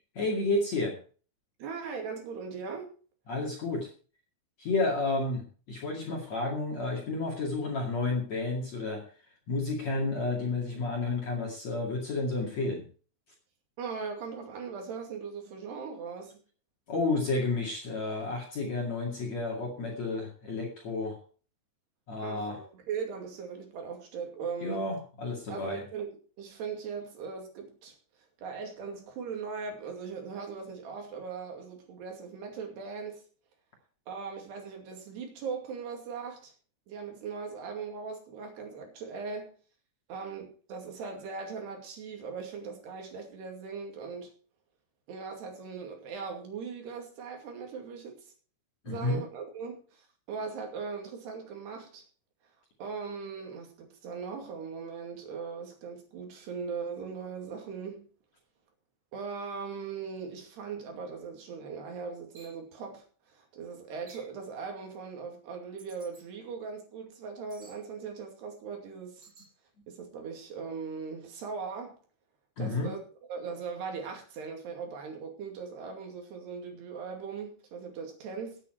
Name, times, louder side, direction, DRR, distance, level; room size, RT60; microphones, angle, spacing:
voice 1, 0.1-1.0 3.3-3.9 4.6-9.0 9.5-12.8 16.9-21.2 22.1-22.6 24.6-25.8 48.8-49.2 72.6-72.9, left 3 dB, 45° left, -1 dB, 2.7 m, -31 dB
voice 2, 1.6-2.9 13.8-16.4 22.2-24.8 25.5-33.2 34.1-36.5 36.9-39.5 40.1-44.3 45.1-48.3 48.9-52.0 52.8-58.1 59.1-69.3 69.9-72.0 72.6-73.0 73.3-78.6, right 5 dB, 60° right, 3 dB, 4.3 m, -39 dB
sound 1, 62.3-62.6 64.1-64.4 65.8-66.2 67.5-67.8 69.2-69.5, right 3 dB, 35° right, 6.9 m, -55 dB
16.0 x 9.3 x 4.5 m, 0.39 s
omnidirectional pair, 5.7 m